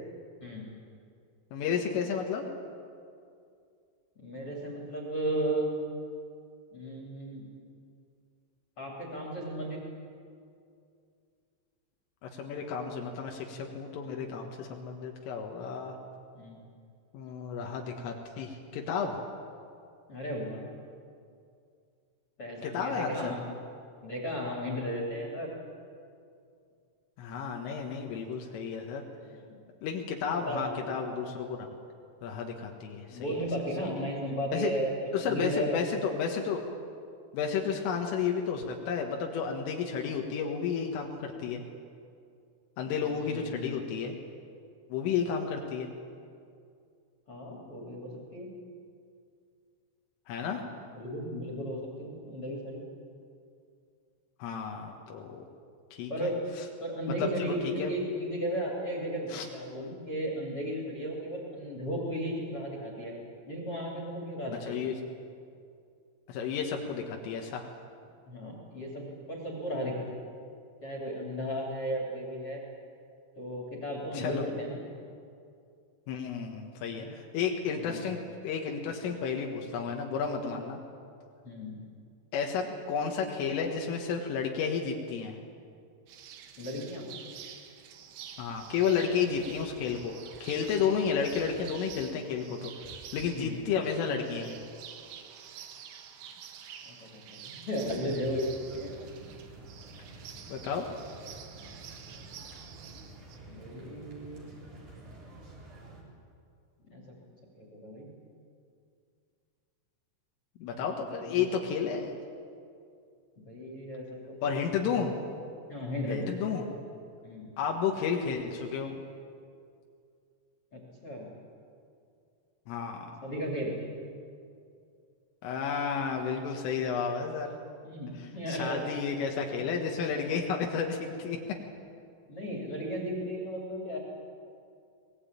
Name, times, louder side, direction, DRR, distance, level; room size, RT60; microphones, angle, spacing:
voice 1, 1.5-2.5 12.2-16.0 17.1-19.2 22.6-23.3 27.2-29.0 29.8-31.7 32.2-33.4 33.8-33.9 34.5-34.7 35.1-36.7 37.3-41.6 42.8-44.2 44.9-45.9 50.3-50.6 54.4-55.5 55.9-56.3 57.2-57.9 59.3-59.5 64.7-65.0 66.3-67.7 74.1-74.5 76.1-80.8 82.3-85.4 88.4-92.7 93.1-94.6 100.5-100.9 110.6-112.2 114.4-115.1 116.1-116.7 117.6-119.0 122.7-123.1 125.4-127.6 128.5-131.4, left 6 dB, 80° left, 1 dB, 4.1 m, -32 dB
voice 2, 4.2-5.7 6.7-7.5 8.8-9.8 16.3-16.6 20.1-20.7 22.4-23.4 24.0-25.5 29.3-29.4 30.4-30.8 32.6-32.8 33.1-35.8 43.0-43.7 47.3-48.5 50.9-52.8 56.1-56.4 56.8-63.1 63.5-64.8 68.3-70.1 70.8-72.6 73.4-74.8 76.9-77.1 77.7-78.0 81.4-81.8 86.6-87.1 93.4-93.6 96.8-98.9 103.5-104.5 106.9-107.0 107.6-108.1 111.3-111.5 113.4-114.4 114.8-115.1 115.7-116.5 117.2-117.5 120.7-121.3 123.2-123.8 127.8-128.9 132.3-134.0, equal, 30° left, -1 dB, 3.5 m, -35 dB
sound 1, 86.1-103.4, right 8 dB, 70° right, 3.6 m, -48 dB
sound 2, 97.8-106.0, right 2 dB, 40° right, 4.6 m, -49 dB
23.5 x 19.5 x 8.9 m, 2.4 s
omnidirectional pair, 5.8 m